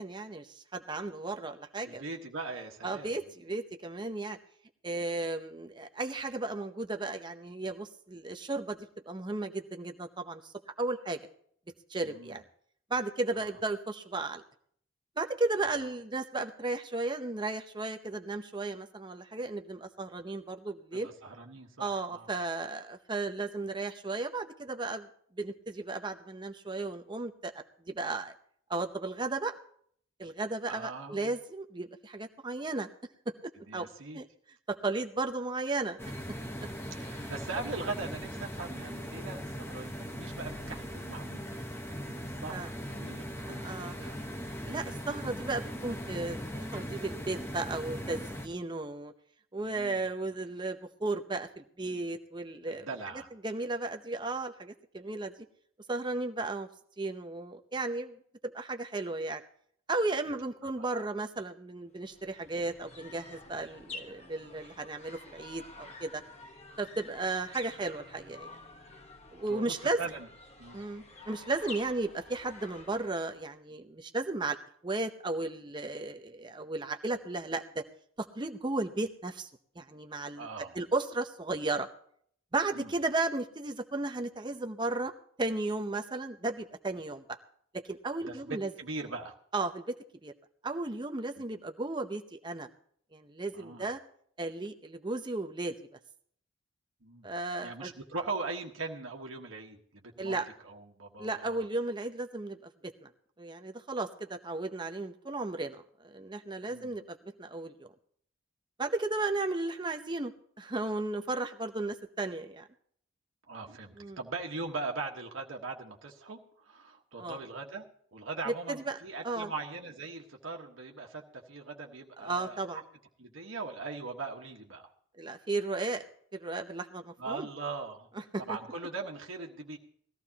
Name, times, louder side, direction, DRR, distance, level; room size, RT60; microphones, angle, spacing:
voice 1, 0.0-2.0 2.8-4.4 4.8-11.2 11.9-12.4 12.9-14.4 15.2-21.1 21.8-25.1 25.4-28.3 28.7-29.6 30.2-32.9 33.4-33.9 34.1-34.3 34.7-36.0 36.6-36.7 42.5-42.7 43.5-44.0 44.7-49.1 49.5-52.9 53.4-55.3 55.9-56.7 57.0-58.2 58.4-59.4 59.9-66.2 66.8-68.6 69.3-70.0 70.7-74.6 74.8-77.8 78.2-79.5 79.8-80.5 80.7-81.9 82.5-85.1 85.4-87.4 87.7-88.7 89.5-89.9 90.2-90.3 90.6-92.7 93.1-94.0 94.4-95.7 97.2-97.9 100.2-100.5 101.2-102.6 102.8-103.1 103.4-107.7 108.8-110.3 110.6-112.7 114.0-114.2 117.2-117.4 118.7-119.0 119.2-119.5 122.2-122.8 125.2-126.0 126.3-127.5 128.2-128.4, right 2 dB, 25° right, 6 dB, 0.7 m, -34 dB
voice 2, 1.8-3.2 12.0-12.3 13.4-13.5 15.6-15.7 20.9-22.3 30.7-31.3 33.7-34.2 36.9-41.5 41.9-44.2 49.6-50.0 52.8-53.3 60.7-60.8 69.5-70.3 70.6-70.8 80.4-80.7 82.7-82.9 88.2-89.4 93.5-93.9 97.0-97.3 97.6-101.7 106.6-106.9 113.5-117.8 118.1-122.6 123.2-124.9 127.2-128.1 128.4-129.8, right 3 dB, 80° right, 1 dB, 1.4 m, -40 dB
sound 1, 36.0-48.5, equal, 10° left, 1.1 m, -39 dB
sound 2, 62.0-73.5, left 2 dB, 30° left, 1.4 m, -49 dB
20.0 x 14.5 x 2.9 m, 0.62 s
head